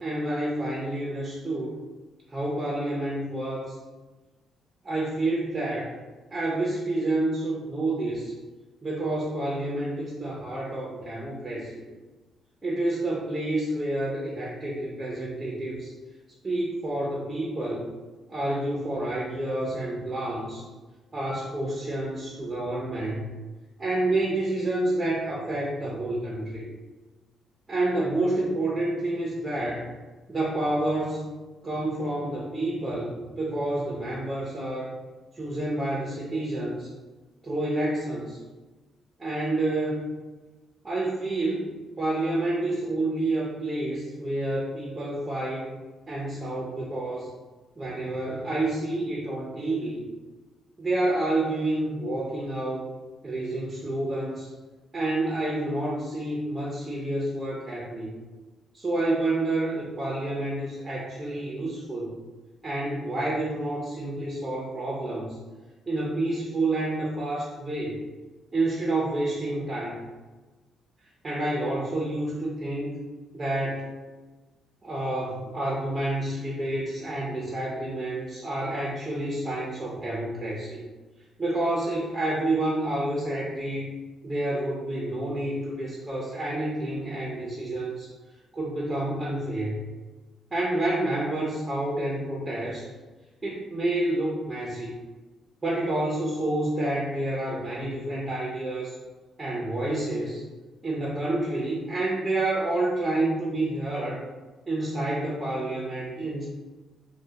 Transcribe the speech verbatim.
And when I finally understood how Parliament works, I felt that every citizen should know this because Parliament is the heart of democracy. It is the place where elected representatives speak for the people, argue for ideas and plans, ask questions to government, and make decisions that affect the whole country. And the most important thing is that the powers come from the people because the members are chosen by the citizens through elections. And uh, I feel parliament is only a place where people fight and shout because whenever I see it on T V, they are arguing, walking out, raising slogans, and I do not see much serious work happening. So I wonder if parliament is actually useful and why they do not simply solve problems in a peaceful and a fast way instead of wasting time. And I also used to think that uh, arguments, debates, and disagreements are actually signs of democracy. Because if everyone always agreed, there would be no need to discuss anything and decisions could become unfair. And when members shout and protest, it may look messy, but it also shows that there are many different ideas and voices in the country, and they are all trying to be heard inside the parliament in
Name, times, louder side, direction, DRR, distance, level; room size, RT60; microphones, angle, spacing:
voice 1, 0.0-1.7 2.3-3.8 4.8-5.9 6.3-8.3 8.8-11.9 12.6-15.9 16.4-17.9 18.3-20.6 21.1-23.3 23.8-26.7 27.7-29.9 30.3-31.2 31.6-34.9 35.3-36.9 37.4-38.4 39.2-40.1 40.8-45.7 46.1-47.3 47.8-50.0 50.8-52.8 53.2-54.5 54.9-58.1 58.7-62.1 62.6-65.4 65.9-68.0 68.5-70.0 71.2-73.0 73.3-73.9 74.8-80.8 81.4-83.9 84.2-88.1 88.5-89.8 90.5-92.9 93.4-94.9 95.6-99.0 99.4-100.4 100.8-104.2 104.7-106.5, right 1 dB, 20° right, -4 dB, 0.5 m, -29 dB
2.2 x 2.1 x 2.7 m, 1.2 s
cardioid pair, 90°, 0 cm